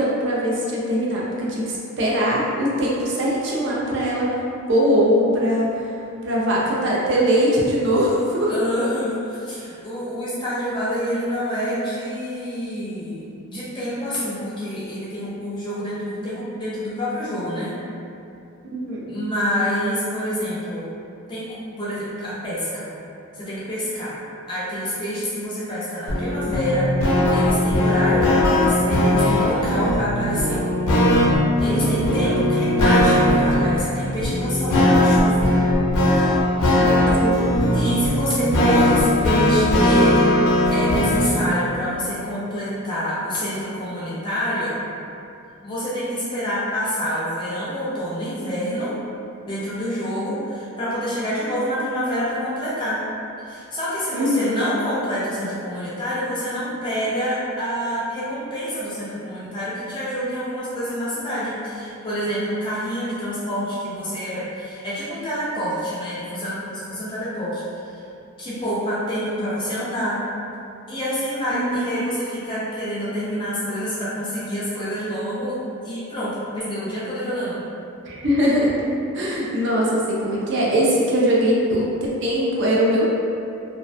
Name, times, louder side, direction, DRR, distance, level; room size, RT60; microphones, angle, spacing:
voice 1, 0.0-5.9 6.2-8.5 18.7-19.0 31.7-32.1 36.8-37.4 38.5-38.6 54.1-54.6 71.5-71.9 78.1-78.7 79.1-83.1, equal, 55° right, -5 dB, 0.4 m, -21 dB
voice 2, 8.5-17.7 19.1-20.9 21.3-22.9 23.3-24.2 24.5-26.9 27.3-30.6 31.6-35.5 37.7-40.3 40.7-44.8 45.6-49.0 49.4-53.0 53.4-68.0 68.4-70.3 70.9-77.6, equal, 20° left, -9 dB, 0.4 m, -27 dB
sound 1, 26.1-41.4, left 1 dB, 80° left, 0.5 m, -19 dB
2.4 x 2.1 x 2.5 m, 2.6 s
head